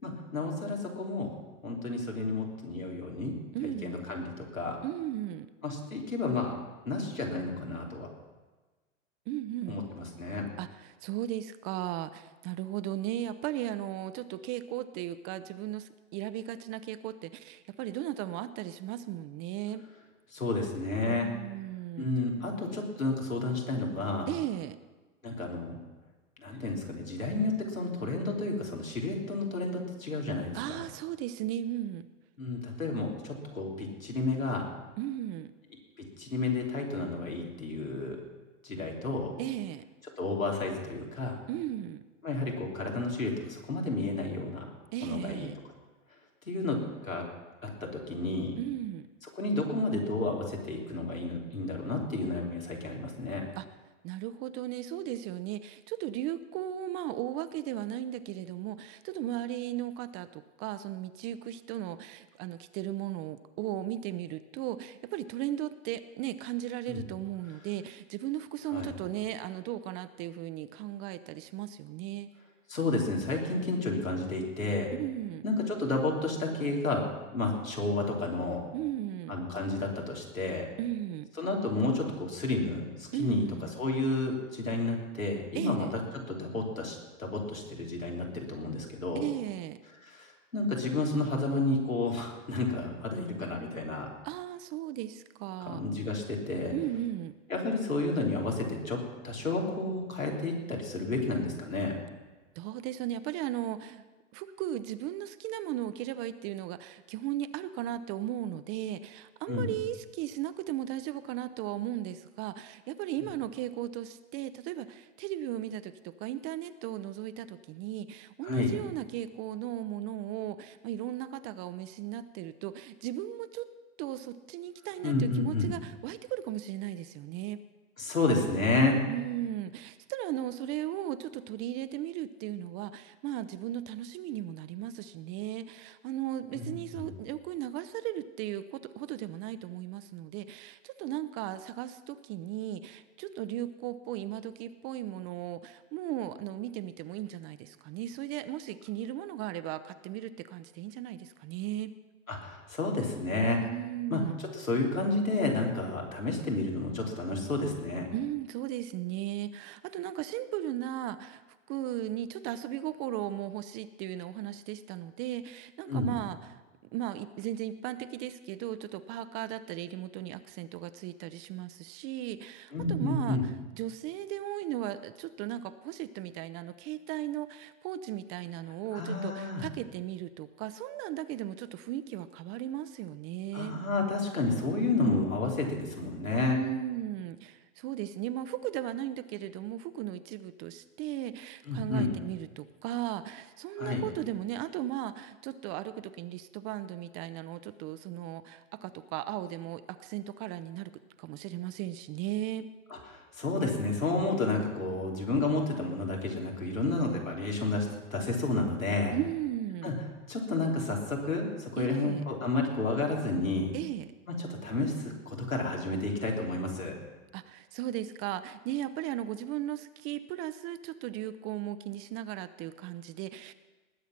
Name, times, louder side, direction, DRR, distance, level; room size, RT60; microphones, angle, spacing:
voice 1, 0.0-1.3 1.6-3.4 3.6-4.8 5.6-6.5 6.8-8.1 9.7-10.5 20.3-21.3 22.0-24.3 25.2-25.8 26.4-30.8 32.4-34.7 36.0-38.2 38.6-39.3 40.2-41.4 42.2-44.7 45.0-45.5 46.4-47.3 47.6-48.5 49.4-53.4 66.9-67.0 68.7-68.9 72.7-74.9 75.4-78.6 79.3-80.7 81.4-83.4 83.8-86.0 86.3-89.2 90.0-94.1 95.7-96.7 97.5-101.9 109.5-109.7 118.4-118.7 125.0-125.7 128.0-129.1 136.5-137.1 152.3-153.6 154.1-154.2 154.5-158.1 165.9-166.1 172.7-173.5 178.9-179.7 183.5-186.6 191.7-192.1 193.8-194.0 202.9-209.1 209.8-209.9 210.3-213.7 214.3-216.9, left 2 dB, 90° left, 0 dB, 3.4 m, -31 dB
voice 2, 3.5-4.0 4.8-5.5 9.3-9.8 10.6-19.8 21.1-22.1 24.3-24.8 30.5-32.1 35.0-35.5 39.4-39.8 41.5-42.0 44.9-45.6 48.6-49.1 53.6-53.7 54.0-72.3 74.9-75.4 78.7-79.4 80.8-81.3 83.1-83.7 85.5-85.9 89.2-89.8 94.2-95.8 96.7-97.3 102.6-104.0 104.3-123.7 124.0-127.6 129.1-151.9 153.6-154.4 158.1-161.4 161.7-166.6 166.9-183.8 186.5-202.7 209.1-209.9 211.8-212.2 213.7-214.1 217.3-223.5, right 13 dB, 35° right, 13 dB, 0.7 m, -36 dB
19.5 x 8.2 x 5.9 m, 1.2 s
figure-of-eight pair, 100°, 39 cm